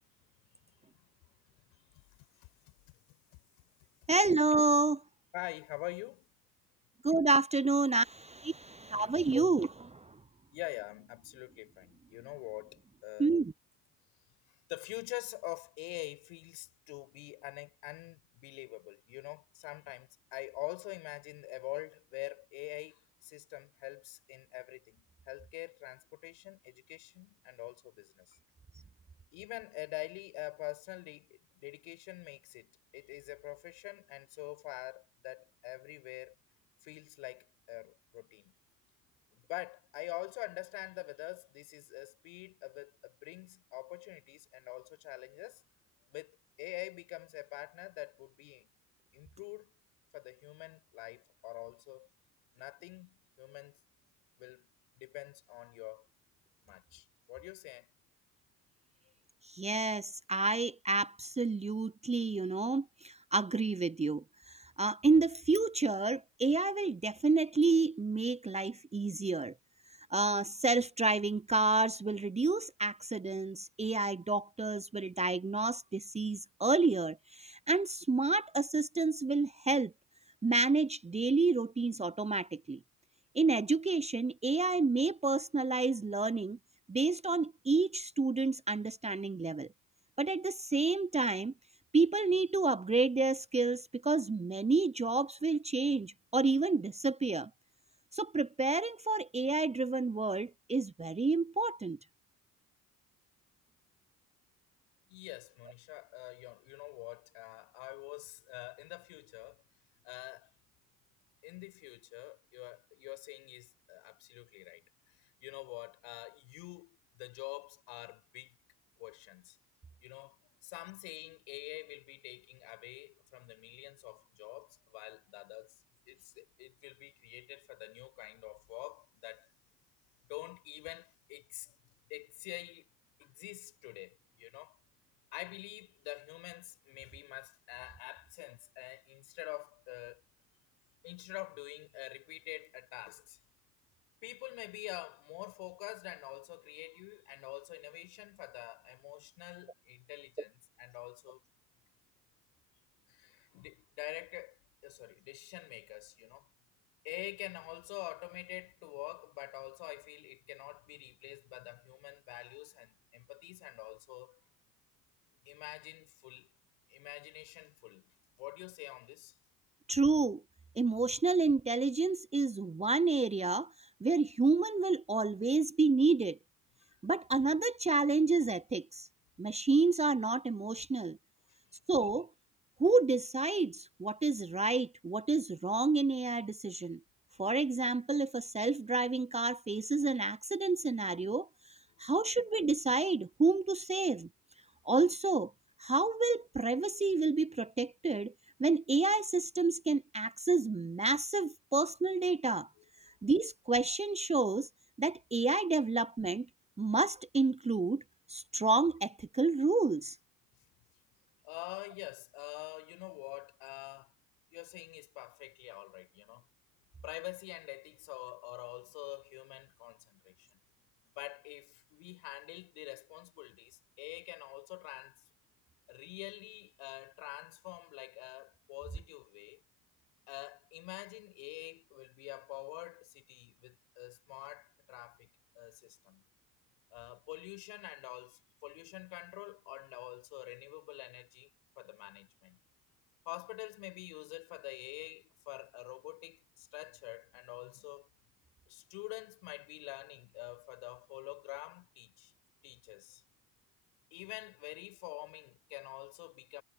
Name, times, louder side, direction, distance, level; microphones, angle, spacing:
voice 1, 1.7-2.0 2.3-2.5 5.3-6.3 10.5-13.3 14.5-28.4 29.3-36.3 36.8-38.5 39.3-45.6 46.1-48.7 49.1-49.7 50.1-52.1 52.5-53.8 54.4-54.7 55.0-56.0 56.6-57.9 105.1-109.6 110.0-110.5 111.4-118.5 119.0-119.6 120.0-120.4 120.6-125.7 126.1-129.5 130.3-131.7 132.1-132.9 133.2-134.8 135.3-140.2 141.0-143.4 144.2-151.4 153.1-156.5 157.0-164.4 165.4-166.5 166.9-168.1 168.4-169.3 211.4-214.1 214.5-216.4 217.0-220.6 221.2-225.2 225.9-229.6 230.3-235.3 235.5-236.2 236.9-241.5 241.8-242.6 243.2-248.1 248.7-252.3 252.6-253.2 254.1-256.6, left 31 dB, 75° left, 6.8 m, -46 dB
voice 2, 4.1-5.0 7.0-10.1 13.2-13.5 59.5-64.2 64.8-69.5 70.1-79.9 80.4-82.8 83.3-86.6 86.9-89.7 90.2-91.5 91.9-97.5 98.1-102.0 169.9-170.4 170.8-173.7 174.0-176.4 177.0-179.1 179.4-181.2 181.9-182.3 182.8-187.0 187.4-191.5 192.0-194.3 194.9-195.5 195.8-198.3 198.6-202.7 203.2-204.7 205.0-206.5 206.8-208.0 208.3-210.2, right 3 dB, 15° right, 0.7 m, -29 dB
hypercardioid pair, 60°, 46 cm